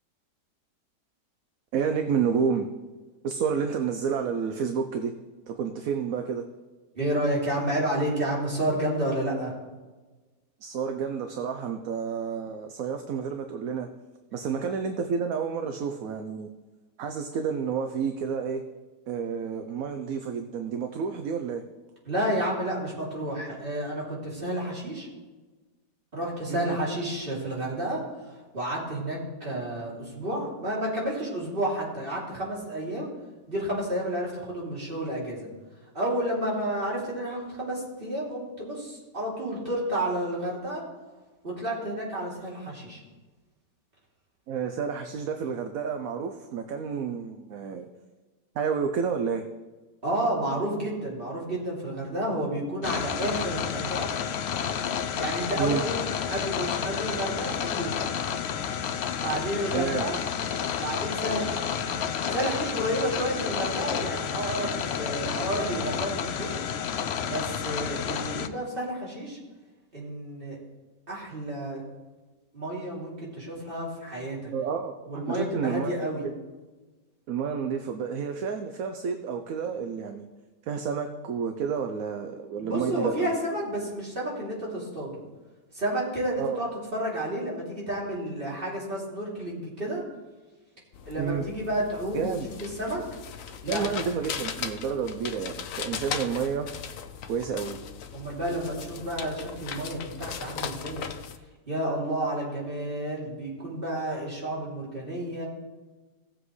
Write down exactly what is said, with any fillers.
ايه يا نجم النجوم؟ إيه الصور اللي انت منزلها على الفيسبوك دي؟ انت كنت فين بقى كده؟ ايه رأيك يا عم؟ عيب عليك يا عم، الصور جامدة ولا لأ؟ الصور جامدة بصراحة. انت صيفت من غير ما تقول لنا. بس المكان اللي انت فيه ده انا اول مرة اشوفه يعني. حاسس كده ان هو فيه كده ايه. آه ميه نظيفة جدا. دي مطروح دي ولا ايه؟ لا يا عم، لا مش مطروح. آه، انا كنت في سهل حشيش. رحت سهل مم. حشيش في الغردقة، وقعدت هناك آه، اسبوع، ما ما كملتش اسبوع، حتى قعدت خمس ايام. دي الخمس ايام اللي عرفت اخدهم من الشغل اجازة. اول لما ما عرفت ان انا هاخد خمس ايام، قمت بص على طول طرت على الغردقة، وطلعت هناك على سهل حشيش. آه سهل حشيش ده في الغردقة معروف مكان آه حيوي وكده ولا ايه؟ اه، معروف جدا معروف جدا في الغردقة، هو بيكون على اخر الغردقة. يعني انت اول مم. يوم قبل قبل الغردقه في النيل، بعدين آه الغردقه، بعدين سهل حشيش. سهل حشيش قريبه شويه من الغردقه، يعني اقرب اقرب الى شرم الشيخ. بس الجديد بقى في سهل حشيش ان احلى ميه ممكن تشوفها في حياتك، اه والميه اكتشفت ان بتبقى هاديه قوي. الميه المياه نظيفة بقى. هي فيها فيها صيد أو كده اللي يعني فيها سمك وكده ولا ولا المياه بص، دي هو فيها لأ؟ سمك بس مش سمك ان انت تصطاده. سمك كده ان انت اه. تقعد تتفرج عليه لما تيجي تعمل حاجه اسمها سنوركلينج كده. لما امم بتيجي بقى تعوم وتشوف يعني السمك. لا المياه لا. نظيفة جدا لدرجة كبيرة يعني. أنا شايف إن المياه كويسة أوي. امال بقى لما تشوف بقى شكل الميه من تحت عامل ازاي، يا الله على الجمال، بيكون بقى الشعب المرجانيه.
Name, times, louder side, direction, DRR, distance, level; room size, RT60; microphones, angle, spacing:
voice 1, 1.7-2.7 3.2-5.1 5.5-6.4 10.6-13.9 14.3-16.5 17.0-18.6 19.1-21.6 26.5-26.8 44.5-47.9 48.5-49.4 55.6-55.8 59.7-60.0 74.5-75.9 77.3-80.3 80.7-83.3 86.4-86.6 91.2-91.4 92.1-92.5 93.7-96.7 97.3-97.8, right 6 dB, 65° right, 6 dB, 1.0 m, -30 dB
voice 2, 6.9-9.5 22.0-25.1 26.1-33.1 33.5-35.5 35.9-40.8 41.4-43.0 50.0-54.1 55.2-56.0 56.3-58.0 59.2-60.2 60.8-61.9 62.3-66.6 67.3-69.4 69.9-70.6 71.1-71.8 72.5-74.5 75.1-76.3 82.6-85.1 85.7-90.0 91.1-92.3 92.6-93.0 93.6-93.8 98.1-101.0 101.7-105.4, right 1 dB, 30° right, -5 dB, 3.2 m, -31 dB
sound 1, 52.8-68.5, left 8 dB, 85° left, 0.5 m, -30 dB
sound 2, 90.9-101.4, left 7 dB, 60° left, 0.9 m, -38 dB
18.0 x 7.5 x 3.2 m, 1.2 s
omnidirectional pair, 1.8 m